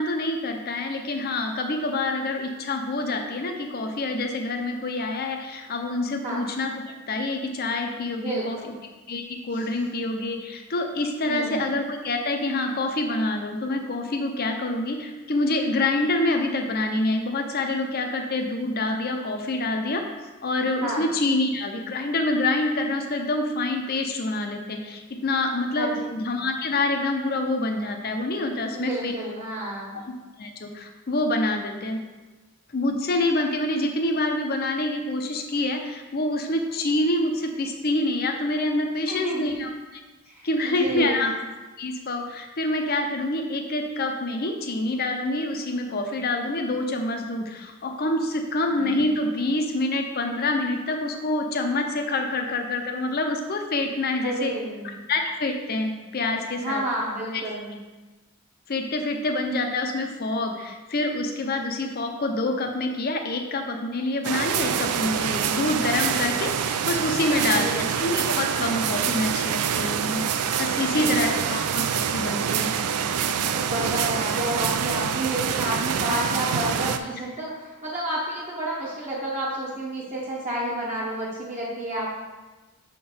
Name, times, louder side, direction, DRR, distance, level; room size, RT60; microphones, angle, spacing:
voice 1, 0.0-6.7 7.1-8.6 9.1-20.0 20.4-29.1 30.4-32.0 32.7-40.0 40.4-41.3 41.8-54.5 55.1-56.8 58.7-72.7, left 2 dB, 45° left, 4 dB, 0.6 m, -26 dB
voice 2, 8.1-8.8 9.5-9.6 11.3-11.6 20.8-21.0 25.8-26.1 28.7-30.0 39.1-39.5 40.3-41.2 48.7-48.9 54.2-55.0 56.6-57.8 67.4-67.9 71.0-71.4 73.5-82.2, right 1 dB, 35° right, -6 dB, 0.8 m, -30 dB
sound 1, 64.2-77.0, right 8 dB, 85° right, 0.4 m, -26 dB
6.4 x 3.7 x 4.3 m, 1.2 s
head